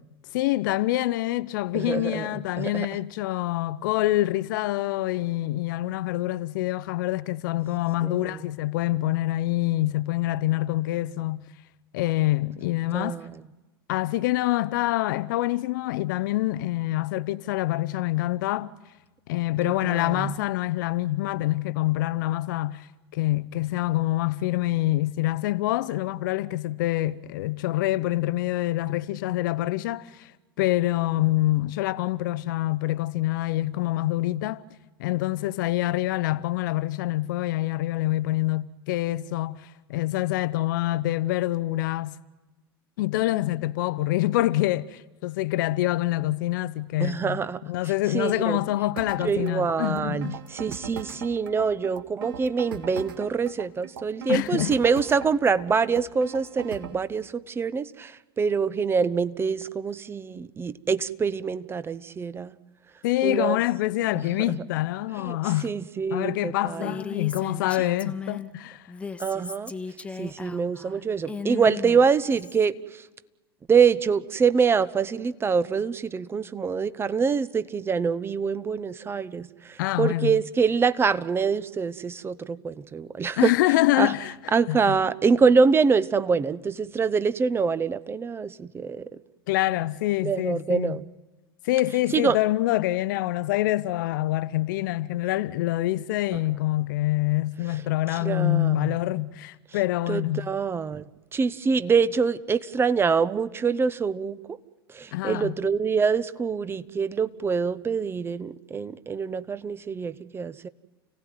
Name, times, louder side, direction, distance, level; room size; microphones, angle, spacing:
voice 1, 0.3-11.4 11.9-13.2 13.9-18.7 19.3-22.9 23.1-30.3 30.6-34.6 35.0-42.1 43.0-47.4 47.7-50.4 54.3-54.7 63.0-65.7 66.1-68.9 79.8-80.4 83.4-85.0 89.5-91.0 91.6-100.5 105.1-105.5, left 16 dB, 55° left, 0.7 m, -26 dB
voice 2, 1.7-2.9 8.0-8.4 12.9-13.3 19.6-20.4 47.0-47.6 48.1-48.6 49.2-62.5 63.2-63.6 64.3-64.6 65.2-65.4 65.6-67.0 69.2-69.7 70.2-73.0 73.7-83.5 84.0-84.1 84.5-89.1 90.2-91.0 92.1-92.4 98.1-99.0 100.1-101.0 101.3-104.4 104.9-110.7, right 5 dB, 20° right, 0.9 m, -25 dB
sound 1, 49.0-57.0, right 7 dB, 65° right, 1.9 m, -39 dB
Female speech woman speaking, 66.7-68.5 68.9-72.6, left 4 dB, 10° left, 1.2 m, -36 dB
29.5 x 17.0 x 9.4 m
figure-of-eight pair, 85°, 13 cm